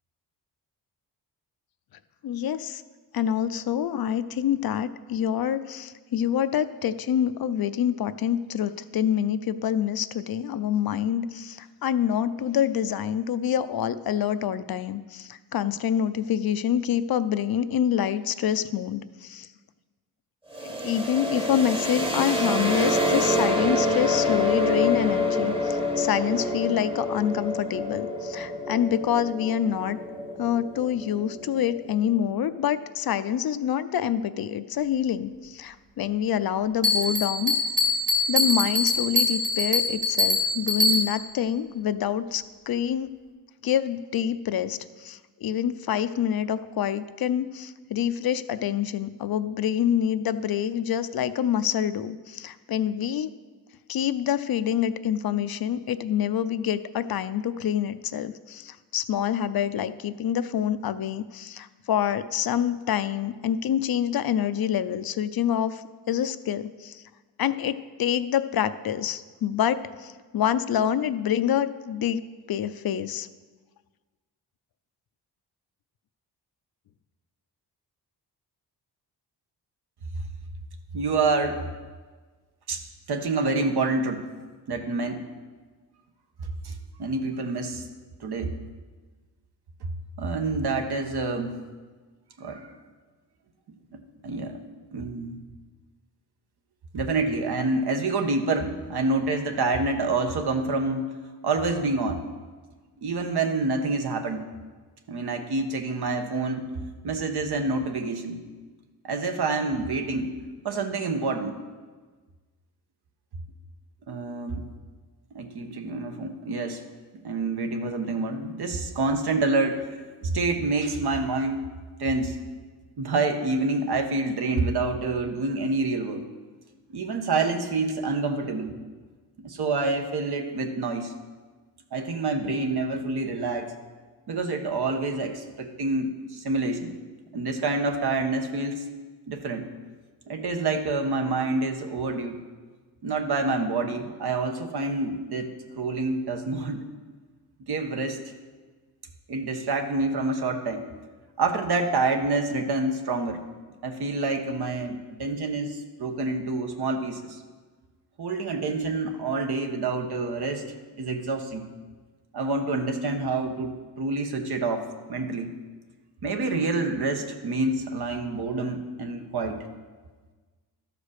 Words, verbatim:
Yes, and also I think that you're you are the touching a very important truth that many people miss today. Our mind are not to the design to be a all alert all time. Constant notification keep our brain in light stress mode. Even if a message are harmless, this silent stress slowly drain energy. Silence feel like a uncomfortable, and because we are not uh, too used to it anymore. But silence is not the empathy; it's a healing. When we allow the boredom, the mind slowly repair itself. Doing nothing without screen give deep rest. Even five minutes of quiet can refresh attention. Our brain need the break just like a muscle do. When we keep the feeding it information, it never we get a time to clean itself. Small habit like keeping the phone away for some time and can change the energy level. Switching off is a skill and it take the practice, but once learned it bring a deep pa- phase. You are touching a very important truth that man, many people miss today, and that is uh, God, yeah, mm, definitely. And as we go deeper, I notice the tiredness also come from always being on, even when nothing is happened. I mean, I keep checking my phone messages and notification as if I am waiting for something important. Um, I keep checking my phone. Yes, I'm waiting for something more. This constant alert state makes my mind tense. By evening, I feel drained without uh, doing any real work. Even silence feels uncomfortable, so I fill it with noise. I think my brain never fully relaxes because it always expecting simulation. And this kind of tiredness feels different. It is like uh, my mind is overdue, not by my body. I also find that scrolling does not give rest. It distracts me from a short time. After that, tiredness returns stronger. I feel like my attention is broken into small pieces. Holding attention all day without uh, rest is exhausting. I want to understand how to truly switch it off mentally. Maybe real rest means allowing boredom and quiet.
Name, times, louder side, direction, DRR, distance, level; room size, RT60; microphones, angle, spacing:
voice 1, 2.2-2.8 3.1-19.5 20.8-30.0 30.4-37.5 38.3-43.1 43.6-53.3 53.9-67.0 67.4-72.2 72.5-73.3, left 10 dB, 60° left, 12 dB, 0.5 m, -26 dB
sound 1, 20.5-32.2, left 1 dB, 15° right, 1.1 m, -27 dB
Bell, 36.8-41.4, left 2 dB, 45° right, 2.7 m, -24 dB
voice 2, 80.9-81.6 82.7-82.8 83.1-84.2 84.7-85.2 86.6-87.9 88.2-88.5 90.2-91.6 92.4-92.7 94.2-94.6 94.9-95.4 96.9-101.1 101.4-102.2 103.0-104.4 105.1-106.7 107.0-108.4 109.0-110.3 110.6-111.5 114.1-114.6 115.3-116.8 117.2-119.8 120.2-121.6 122.0-122.4 123.0-126.2 126.9-128.7 129.4-131.1 131.9-133.7 134.3-136.9 137.3-138.8 139.3-139.7 140.3-142.4 143.0-145.5 145.7-146.8 147.7-148.2 149.3-150.8 151.4-153.4 153.8-157.4 158.2-160.6 161.0-161.7 162.3-165.5 166.2-169.6, right 3 dB, 65° right, 5 dB, 1.2 m, -27 dB
12.5 x 5.1 x 6.5 m, 1.4 s
cardioid pair, 90°, 41 cm